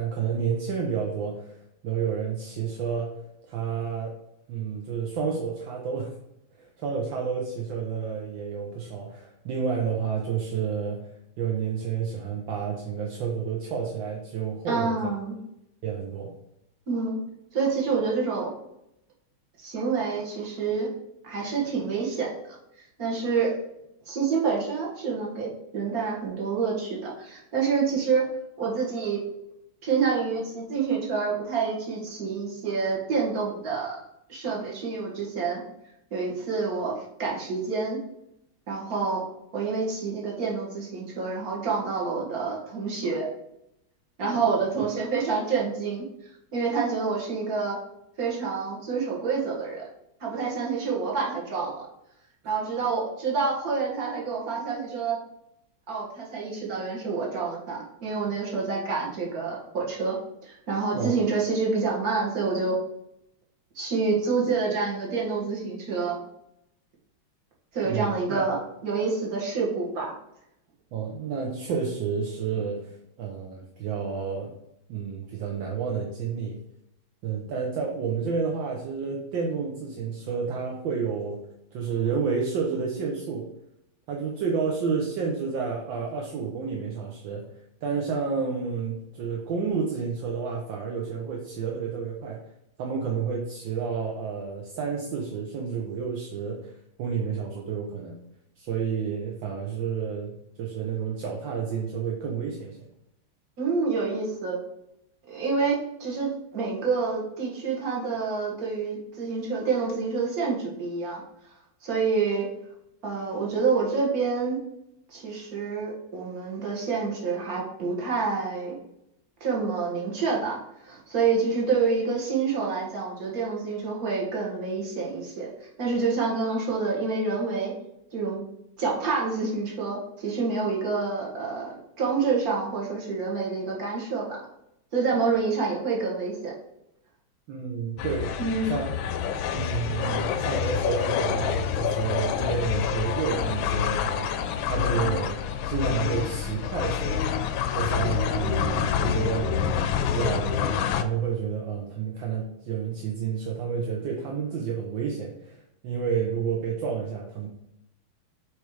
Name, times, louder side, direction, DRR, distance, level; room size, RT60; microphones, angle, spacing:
voice 1, 0.0-3.2 3.4-4.2 4.5-6.1 6.5-11.1 11.4-15.1 15.8-16.3 60.9-61.1 67.8-68.5 70.9-74.5 74.9-76.6 77.2-81.4 81.7-83.5 84.1-87.4 87.8-92.4 92.8-98.2 98.6-102.9 137.5-138.3 138.6-139.0 139.5-147.3 147.7-149.7 150.1-157.5, right 6 dB, 70° right, 0 dB, 1.6 m, -30 dB
voice 2, 14.7-15.4 16.9-17.2 17.5-18.5 19.6-20.9 21.2-22.6 23.0-23.5 24.1-28.2 28.6-29.2 29.8-34.0 34.3-35.6 36.1-38.0 38.7-39.2 39.5-43.3 44.2-47.8 48.2-49.8 50.2-51.9 52.5-55.2 55.9-60.2 60.4-62.8 63.8-66.2 67.7-70.1 103.6-104.6 105.3-111.2 111.8-112.5 113.0-114.6 115.1-118.8 119.4-127.7 128.1-128.4 128.8-134.4 134.9-136.5 138.4-138.7, right 4 dB, 45° right, -3 dB, 2.1 m, -27 dB
continuum alien invasion, 138.0-151.0, left 8 dB, 80° left, 1.3 m, -27 dB
8.0 x 3.3 x 4.8 m, 0.81 s
omnidirectional pair, 2.2 m